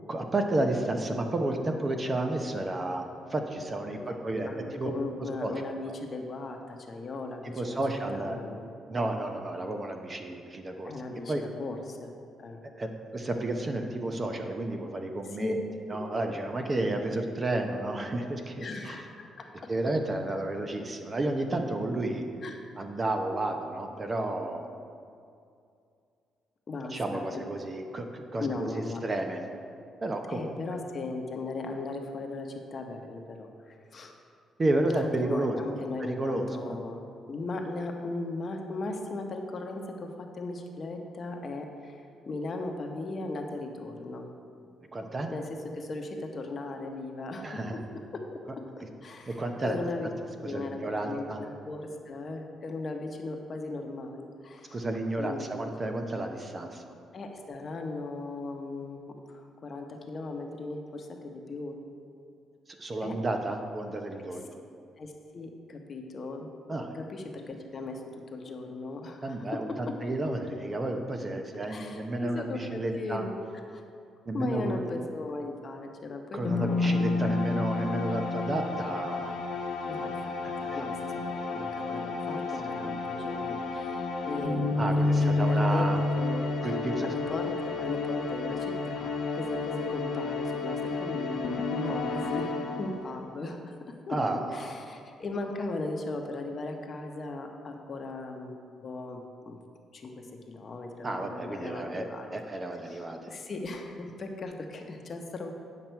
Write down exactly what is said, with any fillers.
Co a parte la distanza, ma proprio il tempo che ci aveva messo era infatti ci stavano i poi poi è è tipo tipo una una social. bici adeguata, cioè io ho la Tipo bici social usata no, no, no, no, era proprio una bici bici da corsa. una Che bici poi da corsa, eh. è è questa applicazione è tipo social, quindi puoi fare i Sì. commenti, no, allora dicevano: "Ma che ha preso il treno?" No, perché perché veramente era andato velocissimo. No, io ogni tanto con lui andavo, vado, no, però non facciamo Basta. cose così co c cose così No, ma estreme. Però eh, però comunque senti andare andare fuori dalla città è bello però. sì, però sai è Tante volte pericoloso, anche noi pericoloso, eh. quando ma na mhmm, ma massima percorrenza che ho fatto in bicicletta è Milano-Pavia andata e ritorno. E quant'è? Nel senso che son riuscita a tornare viva. Qua e e quant'è la Con una distanza? bici Scusa non era l'ignoranza. propriamente da corsa eh, era una bici no quasi normale. Scusa l'ignoranza, Quindi quant'è quant'è la distanza? eh, saranno, mhmm, quaranta chilometri, forse anche di più. S solo Eh. andata o andata e Eh ritorno? sì, eh sì, capito? Ah. Capisci perché ci abbiam messo tutto il giorno? Eh beh, ottanta chilometri mica poi poi se se hai nemmeno una Cosa bicicletta facevi? Ma io non nemmeno pensavo mai di farcela, poi con una bicicletta dopo nemmeno nemmeno tanto adatta No infatti, no, sì, sì, mica non l'ho fatto per tanti giorni. Ah, quindi è Ehm, stata una all'epoca quindi ti alle porte alle porte della città cosa cosa compare sul nostro cammino? Un Oasi, un pub. Ah. E mancavano diciamo per arrivare a casa ancora un po', mhmm, cinque, sei chilometri, Ah vabbè, quindi era eravamo e e arrivati. eravate arrivate. Sì, peccato che c'è sto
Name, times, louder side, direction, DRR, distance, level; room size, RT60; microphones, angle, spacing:
voice 1, 0.1-4.9 5.2-5.5 7.6-8.4 8.9-10.9 11.3-11.4 12.8-15.6 15.9-19.0 19.7-22.3 22.8-24.6 26.9-29.4 30.0-30.5 34.6-36.8 44.9-45.3 47.4-47.8 48.8-48.9 49.3-49.8 50.4-51.4 54.7-56.9 62.7-64.6 66.7-66.9 69.2-73.2 74.3-74.8 76.3-79.4 80.4-80.8 84.8-86.0 86.6-87.1 94.1-94.7 101.0-102.0 102.3-103.4, right 2 dB, 30° right, 4 dB, 0.8 m, -31 dB
voice 2, 4.5-7.8 8.1-8.7 10.8-12.1 12.4-12.6 15.2-15.5 16.2-16.5 18.6-19.7 22.4-22.7 26.7-27.4 28.4-29.0 30.3-34.1 35.0-37.0 37.3-44.3 45.3-47.6 48.1-48.4 49.0-50.1 50.4-54.8 55.2-55.5 57.1-61.8 63.0-63.2 65.0-66.5 66.9-68.0 68.3-69.9 71.7-73.4 73.7-73.8 74.3-77.0 79.9-99.6 99.9-102.3 102.8-105.5, left 2 dB, 45° left, 3 dB, 0.9 m, -37 dB
sound 1, 76.4-93.2, left 3 dB, 80° left, 1.2 m, -30 dB
9.3 x 5.8 x 4.5 m, 2.4 s
cardioid pair, 90°, 0 cm